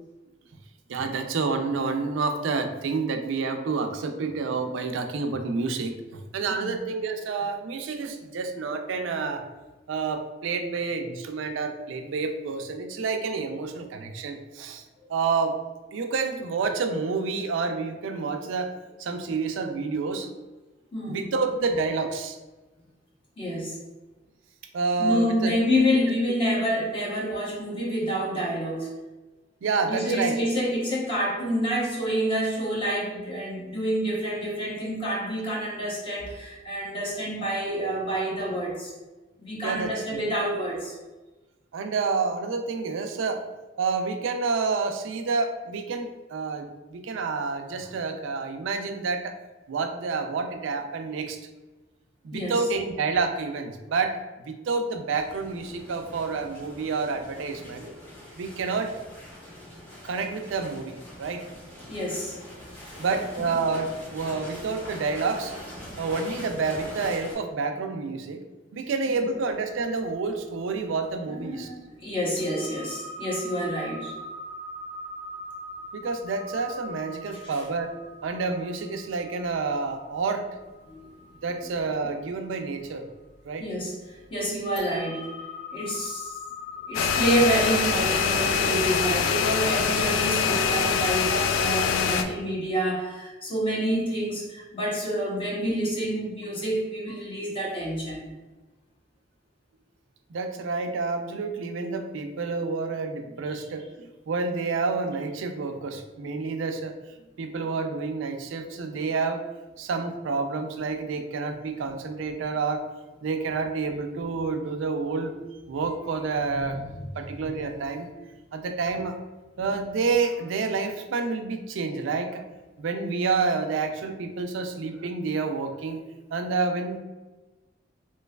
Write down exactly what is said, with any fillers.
Yeah, that's a one one of the thing that we have to accept it uh, while talking about music. And another thing is, uh, music is just not an uh, uh, played by an instrument or played by a person. It's like an emotional connection. Uh, you can watch a movie or you can watch the some series or videos without the dialogues. Uh, with No, the, may- we will we will never never watch movie without dialogues. yeah, It's that's it's right. it's a it's a cartoon not showing us show like and doing different different things can't we can't understand understand by uh, by the words. We Yeah, can't that's understand true. without words. And uh, another thing is, uh, uh, we can uh, see the we can uh, we can uh, just uh, uh, imagine that what the, what it happened next without Yes. any dialogue events, but without the background music of for a movie or advertisement, we cannot connect with the movie, right? Yes. But uh, w- without the dialogues, uh, only the ba- with the help of background music, we can able to understand the whole story what the movie is. Yes. Yes. Yes. Yes. You are right. Because that's has a magical power, and uh, music is like an uh, art that's uh, given by nature, right? Yes. Yes. You are right. It's it's play a very important role in daily life. You know, everybody is surrounded by the multimedia, so many things. But so when we listen music, we will release the tension. That's right, absolutely. When the people who are uh, depressed, while they have a night shift workers, mainly the s- people who are doing night shifts, they have some problems like they cannot be concentrated or they cannot be able to do the whole work for the particular uh, time. At the time, uh, they their lifespan will be changed. Like when we are the actual peoples are sleeping, they are working, and uh, when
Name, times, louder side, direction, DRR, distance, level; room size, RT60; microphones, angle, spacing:
voice 1, 0.9-9.4 9.9-14.8 15.1-15.6 15.9-18.7 19.0-20.3 21.1-22.4 24.7-25.7 29.6-30.4 39.6-40.2 41.7-43.4 43.8-49.4 49.7-51.4 52.2-57.8 58.4-58.9 60.0-61.5 63.0-65.5 66.0-68.4 68.7-71.7 75.9-77.9 78.2-80.5 81.4-83.0 83.4-83.7 89.3-89.4 100.3-107.0 107.4-109.4 109.8-112.9 113.2-115.3 115.7-116.8 117.1-118.1 118.5-119.2 119.6-122.4 122.8-126.0 126.3-127.0, right 4 dB, 85° right, 6 dB, 0.4 m, -29 dB
voice 2, 6.5-6.8 20.9-21.3 23.4-23.8 25.0-28.9 29.9-38.9 39.4-40.9 52.3-52.7 61.9-62.4 62.7-63.0 71.2-74.1 77.4-77.6 80.9-81.0 83.6-85.3 85.7-86.4 86.9-98.3 103.4-103.5 116.5-117.0 117.5-117.6, equal, 30° left, -4 dB, 0.7 m, -28 dB
sound 1, 55.2-67.3, left 1 dB, 10° left, 1.2 m, -43 dB
sound 2, 69.1-71.4 71.9-72.0 72.4-87.4, left 2 dB, 65° left, 0.8 m, -42 dB
sound 3, 86.9-92.2, left 6 dB, 80° left, 0.3 m, -24 dB
3.1 x 3.1 x 2.2 m, 1.2 s
head